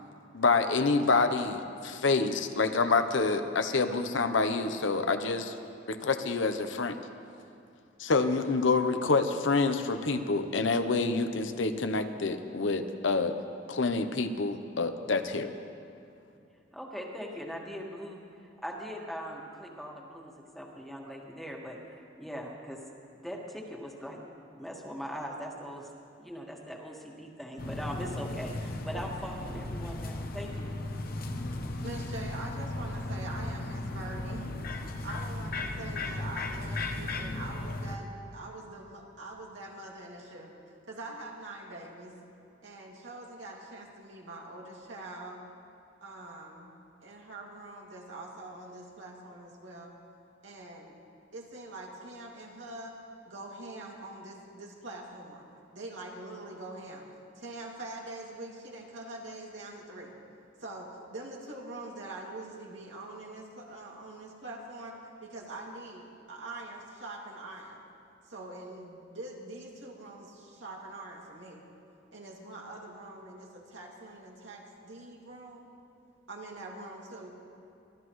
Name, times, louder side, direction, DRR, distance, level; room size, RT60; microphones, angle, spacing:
voice 1, 0.3-5.5 5.9-7.0 8.0-13.4 13.7-15.5, left 3 dB, 80° left, 8 dB, 0.8 m, -27 dB
voice 2, 16.7-18.2 18.6-22.8 23.1-24.2 24.6-25.9 26.2-30.8, equal, ahead, -1 dB, 1.7 m, -40 dB
sound 1, 27.6-38.0, left 2 dB, 50° left, 0.9 m, -36 dB
voice 3, 31.8-40.5 40.9-42.2 42.6-45.4 46.0-46.7 47.0-49.9 50.4-50.9 51.3-53.0 53.3-55.5 55.7-57.1 57.4-60.1 60.6-67.8 68.2-71.7 72.1-75.7 76.3-77.3, right 2 dB, 85° right, -2 dB, 2.4 m, -44 dB
24.5 x 14.0 x 3.2 m, 2.7 s
head